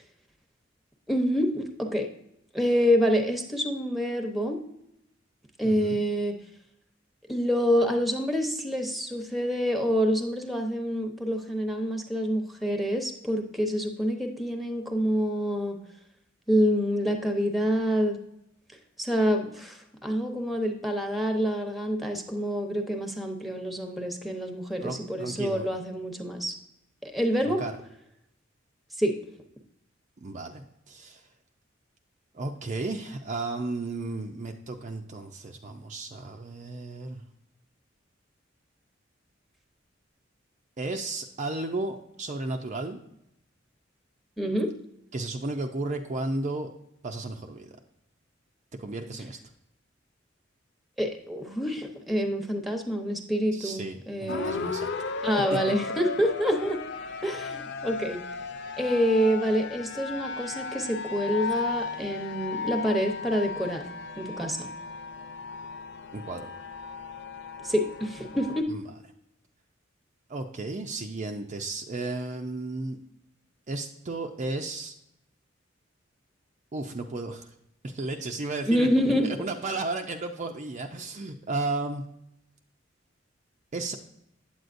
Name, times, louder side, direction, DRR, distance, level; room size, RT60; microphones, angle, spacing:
voice 1, 1.1-2.1 2.5-4.6 5.6-6.4 7.3-15.8 16.5-18.2 19.0-26.5 27.0-27.6 29.0-29.1 44.4-44.7 51.0-54.7 55.2-56.8 57.2-58.2 58.8-63.8 64.2-64.7 67.6-68.7 78.6-79.3, equal, ahead, 4 dB, 0.9 m, -27 dB
voice 2, 5.6-6.0 24.8-25.7 27.4-27.7 30.2-31.2 32.3-37.2 40.8-43.0 45.1-46.7 47.0-47.8 48.8-49.4 53.5-54.9 66.1-66.5 68.7-68.8 70.3-73.0 73.7-74.9 76.7-77.5 77.8-78.9 79.4-82.0 83.7-84.0, right 2 dB, 40° right, 3 dB, 0.5 m, -34 dB
sound 1, 54.3-68.6, left 5 dB, 60° left, 0.5 m, -35 dB
8.8 x 7.8 x 2.5 m, 0.80 s
head